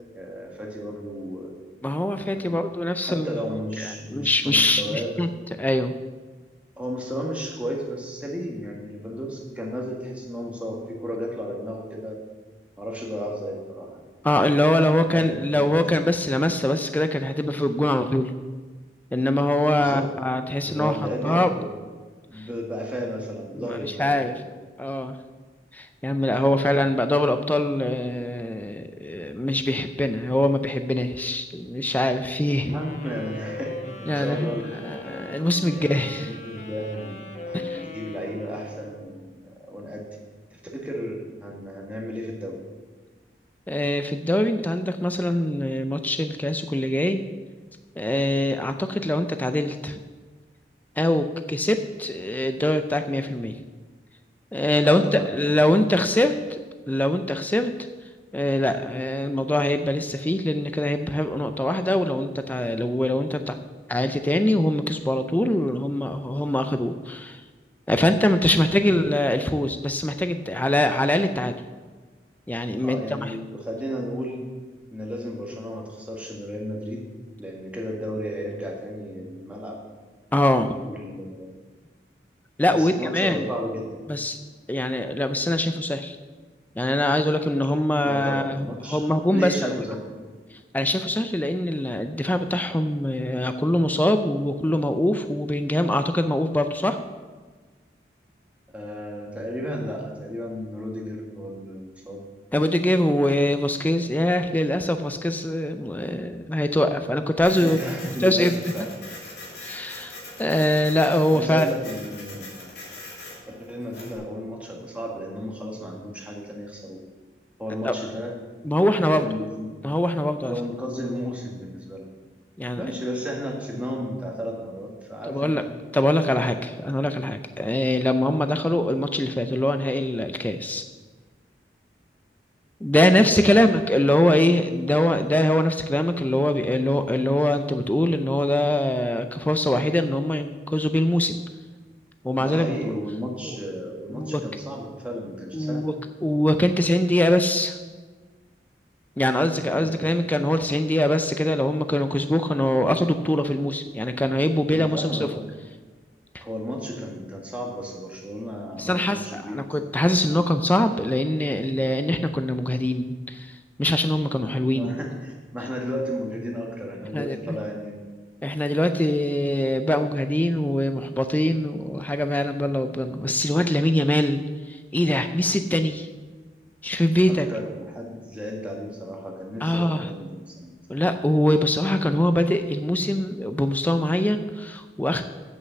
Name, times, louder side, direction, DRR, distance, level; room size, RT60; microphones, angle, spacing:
voice 1, 0.1-1.5 2.3-2.6 3.0-5.1 6.8-12.2 12.8-14.1 14.9-15.8 17.6-17.7 19.8-20.1 20.6-21.7 22.3-24.2 26.4-26.8 32.6-35.0 35.7-40.1 40.5-42.6 54.8-55.4 55.7-56.0 68.8-69.0 72.8-74.4 74.9-77.1 77.4-79.8 80.8-81.5 82.7-84.0 88.0-89.0 89.3-90.0 98.7-102.2 107.6-109.0 111.3-112.7 113.4-117.0 117.6-118.4 119.1-119.7 120.4-122.1 122.7-125.7 133.4-133.6 142.4-145.8 149.7-150.0 154.7-155.3 156.4-159.9 164.7-168.0 177.3-180.7, equal, 10° right, -2 dB, 1.5 m, -33 dB
voice 2, 1.8-5.3 5.6-5.9 14.2-18.3 19.1-21.0 21.2-21.5 22.4-22.5 23.5-24.4 24.8-25.2 25.7-32.7 34.1-34.5 34.8-36.3 37.5-37.8 43.7-47.2 48.0-50.0 51.0-53.6 54.5-56.6 56.9-57.7 58.3-63.6 63.9-67.4 67.9-71.5 72.5-73.3 80.3-80.7 82.6-83.5 84.1-84.4 84.7-86.2 86.8-89.5 90.7-97.0 102.5-107.8 108.2-108.6 109.6-111.7 117.8-117.9 118.6-119.3 119.8-120.5 122.6-122.8 125.3-125.6 125.9-130.8 132.8-141.4 142.2-142.8 144.1-144.4 145.5-145.9 146.2-147.8 149.2-155.3 156.3-156.4 158.8-164.9 167.1-167.6 168.4-174.4 174.7-176.1 176.8-177.5 179.6-180.1 180.9-185.2, left 1 dB, 10° left, 8 dB, 0.4 m, -23 dB
sound 1, 32.6-39.2, left 3 dB, 40° left, 0.9 m, -39 dB
Printer, 107.4-114.2, left 2 dB, 70° left, 2.8 m, -41 dB
8.2 x 6.4 x 7.4 m, 1.4 s
head